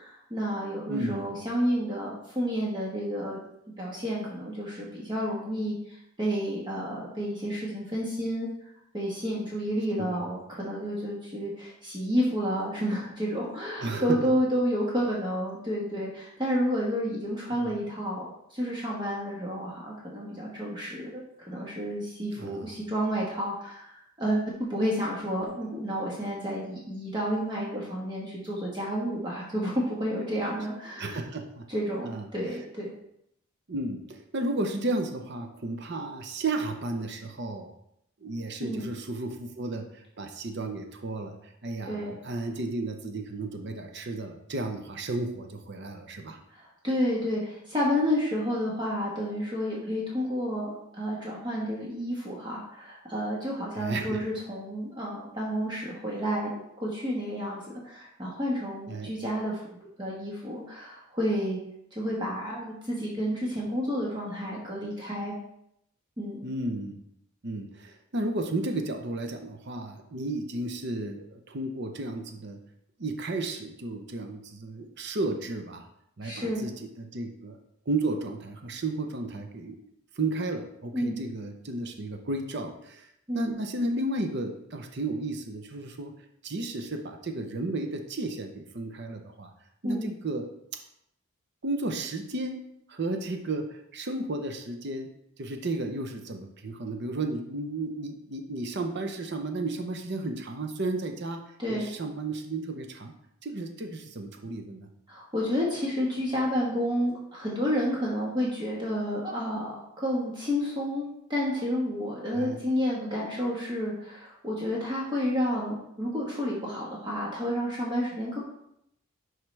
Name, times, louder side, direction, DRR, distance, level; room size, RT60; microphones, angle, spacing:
voice 1, 0.0-3.4 3.8-8.5 8.9-31.2 31.7-32.9 38.6-38.9 41.9-42.1 46.5-59.6 60.0-61.6 61.9-65.3 66.2-66.5 76.2-76.6 80.9-81.1 83.3-83.5 89.8-90.1 101.6-101.9 105.1-118.4, equal, 20° right, -4 dB, 1.3 m, -30 dB
voice 2, 0.9-1.3 10.0-10.2 13.8-14.2 17.5-17.7 22.3-22.7 31.0-31.7 32.0-32.3 32.5-32.6 33.7-37.7 38.2-46.4 53.8-54.2 58.9-59.1 66.4-67.0 67.4-72.6 73.0-75.9 76.2-77.6 77.9-79.8 80.2-83.1 83.3-86.1 86.4-89.5 89.8-90.5 91.6-92.6 92.9-95.1 95.4-101.4 101.7-103.1 103.4-104.9 112.3-112.6, right 2 dB, 50° right, 5 dB, 0.7 m, -33 dB
10.5 x 4.7 x 3.3 m, 0.76 s
head